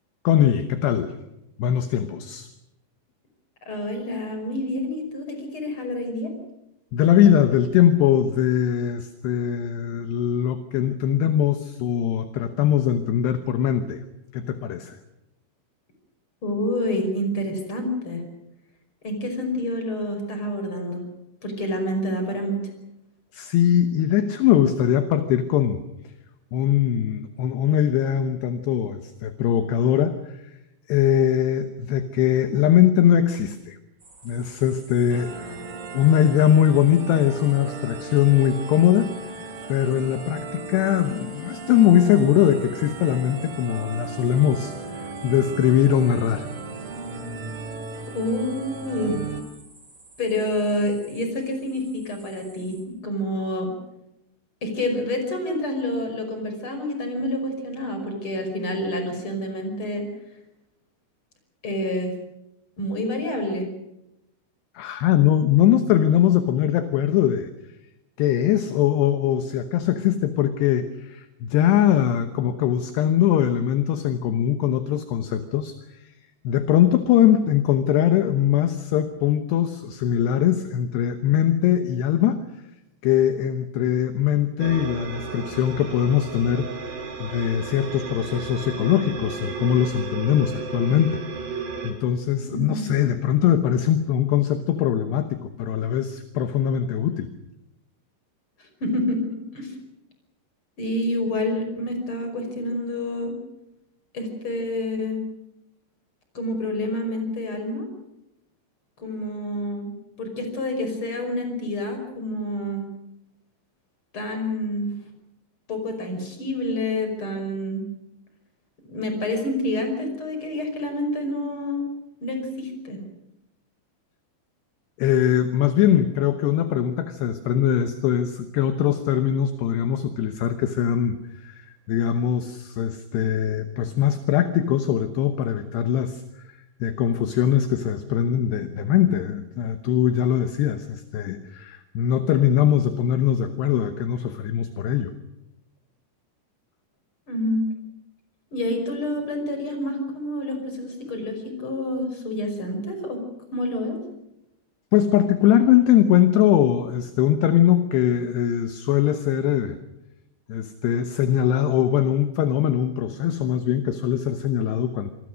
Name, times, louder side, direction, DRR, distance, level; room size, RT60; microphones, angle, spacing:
voice 1, 0.2-1.2 1.6-2.5 6.9-14.0 14.3-15.0 23.3-25.8 26.5-30.2 30.9-33.8 34.2-35.6 35.9-39.4 39.7-46.5 64.8-67.5 68.2-75.7 76.4-82.4 83.0-91.2 91.5-97.3 125.0-131.2 131.4-145.1 154.9-159.8 160.5-165.1, left 10 dB, 70° left, 9 dB, 3.0 m, -21 dB
voice 2, 3.7-6.3 16.4-18.2 19.0-21.1 21.4-22.6 48.1-49.2 50.2-53.7 54.6-60.1 61.6-62.1 62.8-63.7 92.5-92.9 98.8-99.8 100.8-103.3 104.1-105.2 106.3-107.9 109.0-109.9 110.2-112.8 114.1-114.9 115.7-117.8 118.9-121.8 122.2-123.0 147.3-147.6 148.5-153.2 153.5-154.0, left 1 dB, 25° left, 6 dB, 5.8 m, -28 dB
sound 1, 34.0-52.8, right 3 dB, 20° right, 6.5 m, -51 dB
sound 2, 35.1-49.4, right 4 dB, 50° right, 4.2 m, -36 dB
sound 3, 84.6-91.9, right 4 dB, 75° right, 6.2 m, -34 dB
26.5 x 22.5 x 6.4 m, 0.89 s
omnidirectional pair, 5.5 m